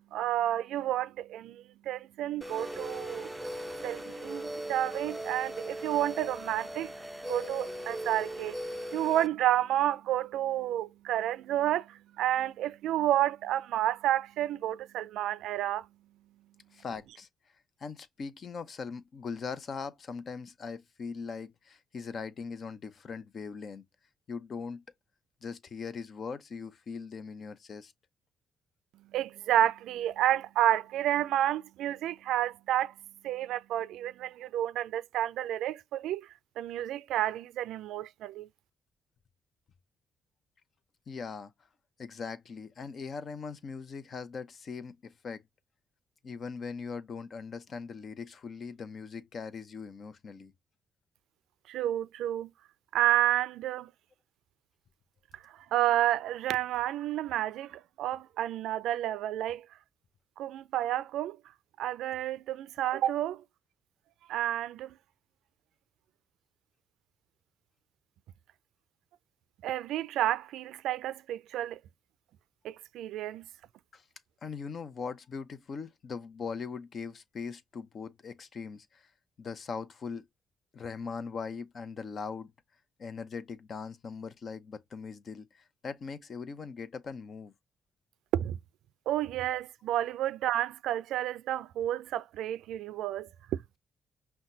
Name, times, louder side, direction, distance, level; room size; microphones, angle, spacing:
voice 1, 0.1-3.3 3.8-6.9 7.3-8.6 8.9-15.9 29.1-32.9 33.2-36.3 36.6-38.5 51.7-52.5 52.9-53.9 55.4-59.6 60.4-61.4 61.8-63.4 64.3-65.0 69.6-71.8 72.6-73.5 88.3-88.6 89.1-93.8, right 13 dB, 85° right, 0.3 m, -30 dB
sound 1, 2.4-9.3, right 1 dB, 5° right, 0.5 m, -39 dB
voice 2, 16.7-17.3 17.8-23.8 24.3-24.8 25.4-27.9 41.1-41.5 42.0-45.4 46.2-50.5 73.9-74.0 74.4-79.1 79.4-80.3 80.7-82.5 83.0-87.5, left 5 dB, 50° left, 0.6 m, -40 dB
5.7 x 2.3 x 2.6 m
cardioid pair, 90°, 0 cm